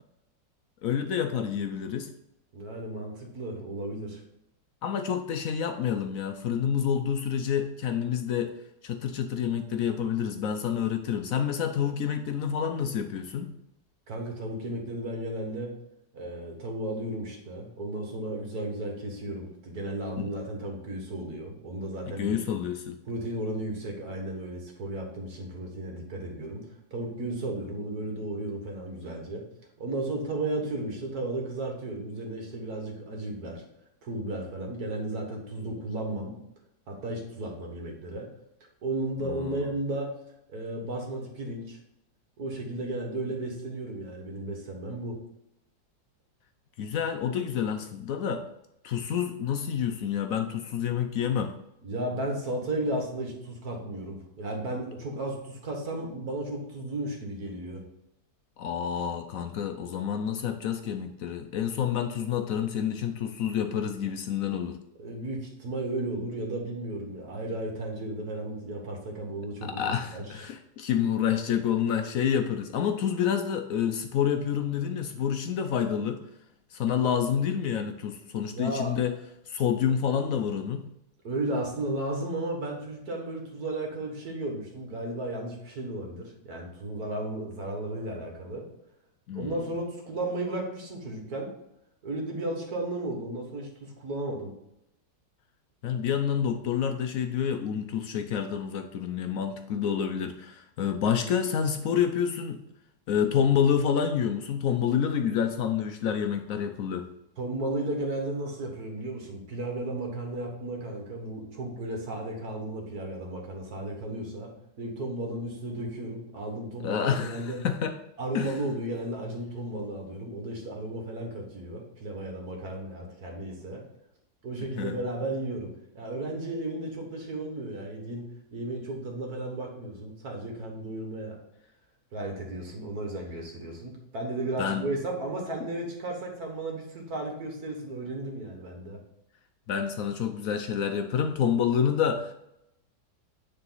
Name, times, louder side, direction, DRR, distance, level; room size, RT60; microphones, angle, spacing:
voice 1, 0.8-2.1 4.8-8.5 8.8-13.5 22.1-23.0 39.2-39.7 46.8-48.4 48.8-51.5 58.6-64.8 69.6-76.2 76.7-79.2 79.5-80.9 89.3-89.7 95.8-102.6 103.1-107.1 116.8-117.9 118.3-118.5 124.8-125.0 134.6-134.9 139.7-142.3, left 8 dB, 70° left, 7 dB, 0.8 m, -28 dB
voice 2, 2.5-4.2 14.1-15.7 16.1-22.4 23.1-26.6 26.9-29.5 29.8-33.6 34.0-36.3 36.9-38.3 38.8-40.1 40.5-41.8 42.4-45.2 51.8-57.8 65.0-70.5 78.5-78.9 81.2-88.7 89.3-91.5 92.0-94.5 107.4-114.5 114.8-117.6 118.2-123.8 124.4-131.4 132.1-139.0, right 1 dB, 60° right, 1 dB, 1.9 m, -34 dB
9.5 x 3.9 x 3.9 m, 0.82 s
omnidirectional pair, 1.9 m